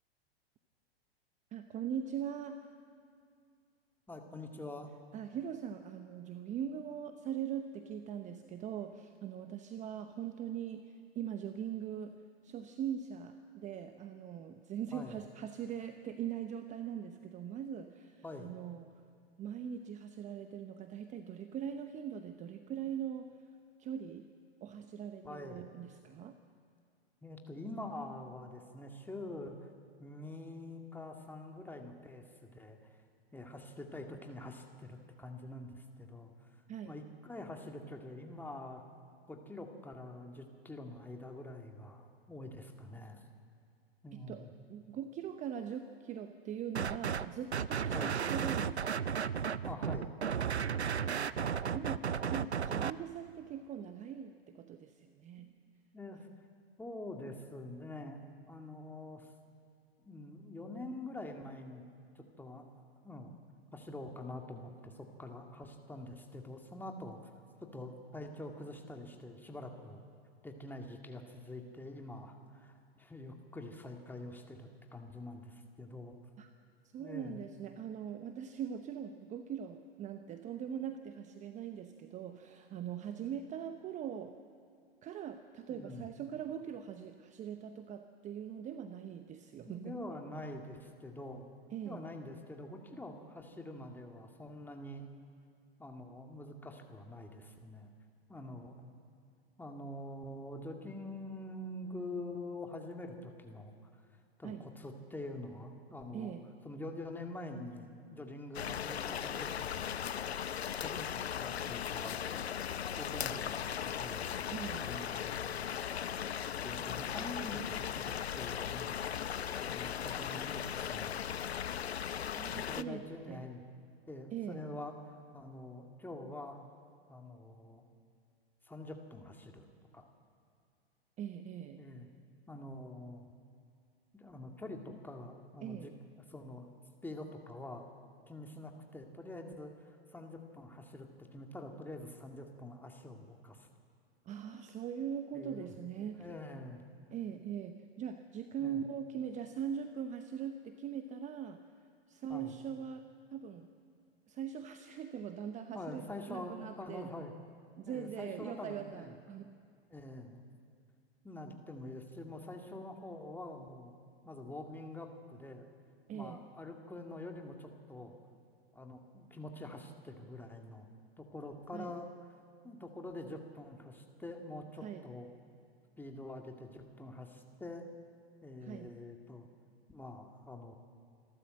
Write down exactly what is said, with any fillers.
あ、こんにちは。はい、こんにちは。あ、ヒロさん、あの、ジョギングをされるって聞いたんですけど、あの、私は本当に今、ジョギング初心者で、あの、全然はしはい、走れていない状態なんですけど、まず、はい。あの、毎日走られてるのか、大体どれくらいの頻度で、どれくらいの距離を走られてはい。るんですか？えっと、今はですね、週にかさんぐらいのペースで、えー走りたい時に走ってるって感じなんですけど、まあ、はい。いっかい走る距離、今、ごキロからじゅっキロの間ぐらいが多いですかね。うえっと、ん。ごキロからじゅっキロっていうのは、ずっとはい。走ってるんですか？あ、はい。でも、じゃあ、ジョギングされて結構長いってことですよね。で、あの、そうですね。あの、うん、よねんぐらい前にちょっと、うん、走ろうかなと思ってそこから走ったんですけど、その後、ちょっと体調を崩したりしてしばらくできない時期が続いて、今、ゆっくり再開をしてるって感じなんですけど、そうなんでえすね。あの、私もちろんごキロなんてとんでもなくて走れないんですけど、あの、始めた頃から、例えば最え、初からごキロ走、走れたとかっていうのではないですよでね。はないですけど、ではないんええ。ですけど、ごキロ走るまではそんなに、あの、難しくはないですね。あの、あの、ジョギングを始める時の多分コはい。ツっていうのは、あの、そのええ。よよねんまえにジョギングを始めた時から個人差があったのはご存知なんですけど、あの、ええ。えっと、に、さんにんで走るっていうのが、あの、始めの時に、それが1え年で、それえ。ええ。は、あの、今日は、あの、さんじゅっぷん走るとか、ええ。ええあの、であの距離とか、あの、じ、ええ。そのスピードとかは気にしなくて、とりあえずさんじゅっぷん走るって決めたら、とりあえずさんじゅっぷん足を動かすああ、そういうことですっていう、ね。ええええ。ええ。じゃあ、時え間を決えめ、じゃあさんじゅっぷん走るって決めたら、最初はい。は多分、最初走れてもだんだん走はい、れ最初、なくなっあの、はて、い。えー最初ぜいぜい、よたよは多分、た。えーえーなってもいいですし、もう最初の方はもう、まずウォーミングアップで、まあ、ええ。歩くのよりもちょっと、あの、気持ち走ってるぐらいのところかはい。ら、ところでじゅっぷん走って、もうちょっはい。とスピードを上げてじゅっぷん走って、はい。えーと、まあ、あの、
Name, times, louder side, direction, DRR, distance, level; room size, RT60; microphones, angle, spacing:
voice 1, 1.5-2.7 5.1-18.9 19.4-23.3 23.8-24.3 24.6-26.4 36.7-37.0 44.1-49.1 51.3-55.6 76.4-76.5 76.9-84.3 85.0-90.0 91.7-92.0 104.4-104.7 106.1-106.4 114.5-114.9 122.0-123.5 124.3-124.6 131.2-131.8 135.6-135.9 144.3-146.3 147.1-151.6 152.1-153.0 153.3-153.7 154.3-157.1 157.8-159.6 166.1-166.4 171.7-171.9 174.8-175.1 178.6-178.9, right 8 dB, 25° right, 8 dB, 0.9 m, -41 dB
voice 2, 4.1-4.9 14.9-15.2 18.2-18.5 25.2-25.6 27.2-29.6 30.0-32.8 33.3-36.5 36.8-38.8 39.3-43.2 44.0-44.5 47.9-48.2 49.6-50.1 55.9-56.2 56.8-58.2 58.5-59.3 60.0-61.8 62.2-62.7 63.0-63.3 63.7-67.3 67.7-70.0 70.4-76.2 77.0-77.5 85.7-86.0 89.7-91.5 91.8-95.1 95.8-97.9 98.3-98.9 99.6-103.7 104.4-106.3 106.6-109.9 110.7-112.2 112.9-114.3 114.8-115.7 116.6-119.1 119.7-121.2 122.5-123.6 124.1-125.0 125.3-126.6 127.1-127.8 128.6-129.7 129.9-130.1 131.7-132.1 132.5-133.3 134.1-135.9 136.3-136.7 137.0-137.9 138.3-143.7 145.3-145.7 146.0-146.8 148.6-148.8 152.3-152.6 155.7-157.3 157.8-159.1 159.9-160.4 161.2-164.0 164.3-165.7 166.1-168.1 168.7-170.9 171.2-172.1 172.6-175.3 176.0-177.9 178.4-179.5 179.9-180.8, left 1 dB, 5° left, 2 dB, 2.1 m, -46 dB
sound 1, 46.7-47.2 47.5-52.9, right 7 dB, 90° right, 0.6 m, -34 dB
sound 2, 108.5-122.8, left 9 dB, 80° left, 0.7 m, -38 dB
27.0 x 12.5 x 7.7 m, 2.3 s
figure-of-eight pair, 105°, 32 cm